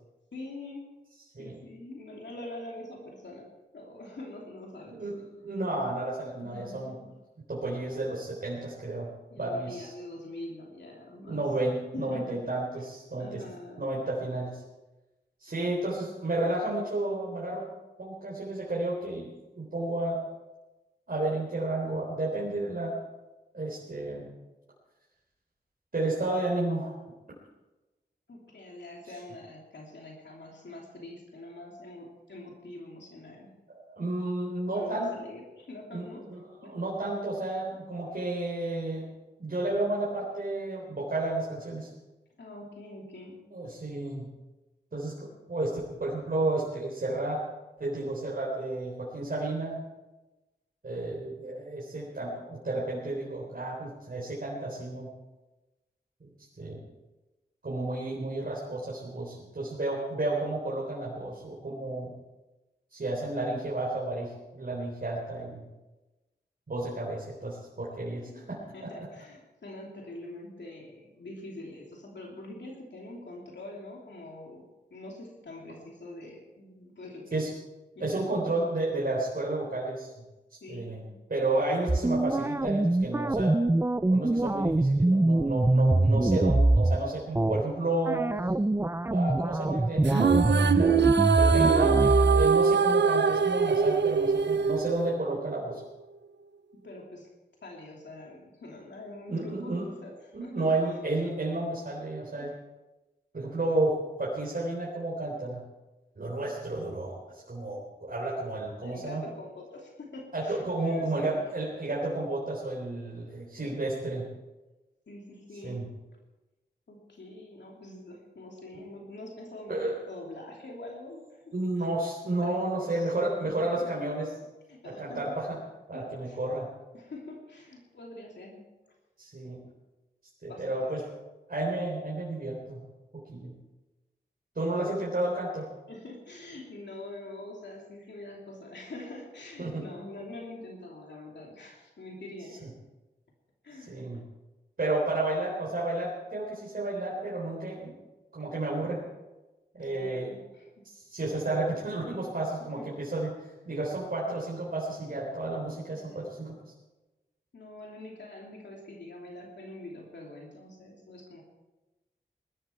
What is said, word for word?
Sì, sì, sì, ma non era la misma persona. No, no, no sabes. No, no era Centenario, son Topollillos de los setentas, creo. Yo creía de Varios dos mil, no, ya más. noven, noventa y tantos, noventa, Ajá. noventa finales. Sí, entonces me relaja mucho, me agarro, pongo canciones de karaoke y me pongo a, a ver en qué rango, depende de la, este, del estado de ánimo. Que le hace una canción acá más, más triste, ¿no? Más emo- emotivo, emocional, Mm, no o más tan, alegre. No, n- no, n- no. no tanto, o sea, como que yo le veo más la parte vocal a las canciones. Ah, ok, ok. Oh, sí, entonces, co- o este, por ejemplo, este, Serrat, te digo, Serrat de Joaquín Sabina, eh, ese can- de repente digo, ah, pues ese canta así, ¿no? Este, como muy, muy rasposa su voz. Entonces veo, veo cómo colocan la voz o cómo si hacen laringe baja o laringe, laringe alta y voz de cabeza y todas esas porquerías. Suenan terriblemente difíciles, o sea, pero porque tienes que tener un control, ¿no? Como, no sé si tan preciso de, pues, lo Sí, que... es, es un Ujú, control de, de las cuerdas vocales, sí. este, pero hay unos que se me facilitan y otros que no, o sea, unos que son muy difíciles, no, no, no, no, no sé dónde, o sea, no sé cómo, por ejemplo, ah, ¿cómo se llama el de Enano? Pepe Aguilar, él, él no sé cómo canta, es como nasal, pero no sé, cómo- no sé dónde coloca la voz. Pero pues sale, o sea, no, no hay un N- truco n- quizás. No, él, él, él no me sale, o sea, por ejemplo, Joaquín Sabina, ¿cómo canta? Lo nuestro duró, así como, habla como el, ¿cómo El se llama? gato con botas. Ah, co- co- como, Pero como el, sí, gat- el- el gato con botas o el eh, silvestre. sí, sí, sí. Sí. Ok, no, pues no sé, ¿no, no has pensado Pero, meterte a doblaje o algo? no, s- no, no sé, mejor, mejor a los camiones a cantar para, para que me corran. Podría ser. Sí, este, Pasa, pero pasa. pues ahí me, ahí me divierto un poquillo. ¿Tú no lo has intentado el canto? No, no, o sea, sí, sí me da cosa. No, no, no lo he intentado, la verdad. Mentiría. Sí, sí. Pero para bailar, o sea, bailar, creo que sí sé bailar, pero nunca, como que me aburre. Eh, Ah, si se está repitiendo los mismos pasos, como que empiezo, di- digo, son cuatro o cinco pasos y ya, toda la música son cuatro o cinco pasos. no, la única, la única vez que llegué a bailar fue en un videojuego, entonces no es como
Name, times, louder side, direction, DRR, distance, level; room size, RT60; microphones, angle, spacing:
voice 1, 0.3-0.9 1.4-3.5 3.7-5.0 5.4-5.5 6.4-7.0 9.3-11.4 11.9-12.4 13.2-13.8 15.5-15.7 28.3-33.5 34.7-36.3 36.6-36.8 42.4-43.4 67.9-77.4 77.9-78.3 80.6-81.2 96.8-97.3 97.6-101.0 102.4-102.6 108.8-111.4 113.5-113.7 115.1-115.9 116.9-121.5 122.4-123.1 123.4-123.8 124.7-125.3 125.9-126.4 126.9-128.6 130.5-131.0 135.9-142.7 143.6-144.2 149.8-150.7 152.8-152.9 155.9-156.3 157.5-161.4, left 1 dB, 90° left, -1 dB, 2.9 m, -44 dB
voice 2, 5.4-7.0 7.5-9.1 9.4-9.9 11.3-13.4 13.8-14.6 15.4-17.7 18.0-19.3 19.6-20.2 21.1-22.9 23.5-24.3 25.9-27.0 33.7-35.1 35.9-39.1 39.4-41.9 43.5-44.3 44.9-47.4 47.8-49.8 50.8-55.1 56.6-56.8 57.6-62.1 62.9-65.7 66.7-69.1 77.3-77.5 78.0-80.1 80.7-81.0 81.3-83.6 84.1-88.3 89.1-90.9 91.4-95.8 99.3-99.9 100.3-102.5 103.3-105.6 106.2-109.2 110.3-114.3 115.6-115.9 119.7-120.0 121.5-124.4 124.8-125.6 125.9-126.7 129.2-129.6 130.4-131.0 131.5-132.8 133.3-133.5 134.6-135.6 139.6-139.9 142.6-142.7 143.7-144.2 144.8-147.9 148.3-149.0 149.7-150.3 150.8-153.3 153.7-156.6, right 2 dB, 55° right, -5 dB, 3.9 m, -32 dB
Computer Malfunction, 81.9-87.0 87.3-87.6 88.1-92.5, right 2 dB, 15° right, 0.4 m, -24 dB
sound 1, 90.0-95.5, right 6 dB, 80° right, 0.6 m, -23 dB
19.5 x 13.5 x 4.5 m, 1.1 s
wide cardioid pair, 85°, 18 cm